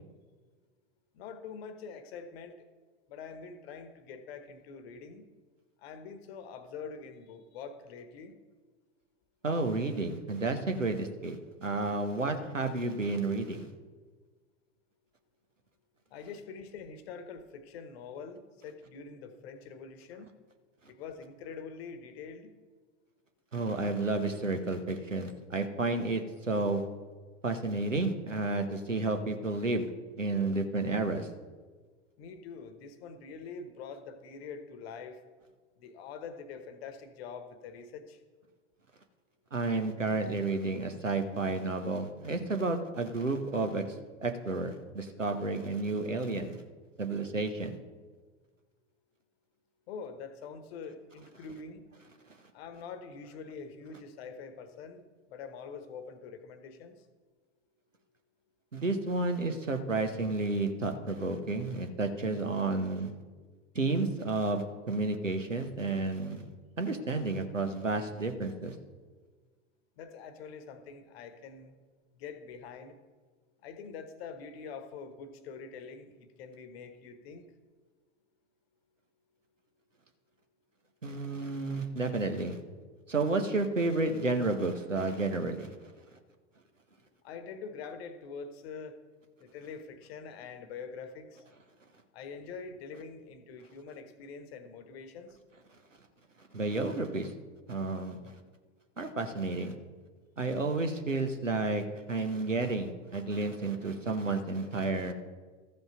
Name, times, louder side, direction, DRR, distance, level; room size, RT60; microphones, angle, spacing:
voice 1, 1.1-2.6 3.1-5.2 5.8-8.3 16.1-20.3 20.9-22.5 32.2-35.2 35.8-38.2 49.9-51.8 52.5-57.1 70.0-71.7 72.1-73.0 73.6-77.5 87.2-89.0 89.4-91.4 92.1-95.4, left 5 dB, 55° left, 10 dB, 1.1 m, -45 dB
voice 2, 9.4-13.7 23.5-26.8 27.4-29.9 30.2-31.3 39.5-43.8 44.2-46.6 47.0-47.8 58.7-63.1 63.7-66.5 66.8-68.8 81.0-82.6 83.1-85.8 96.5-97.3 97.7-98.4 99.0-99.7 100.4-105.1, right 3 dB, 90° right, 7 dB, 0.9 m, -31 dB
13.5 x 5.3 x 5.7 m, 1.4 s
figure-of-eight pair, 80°, 37 cm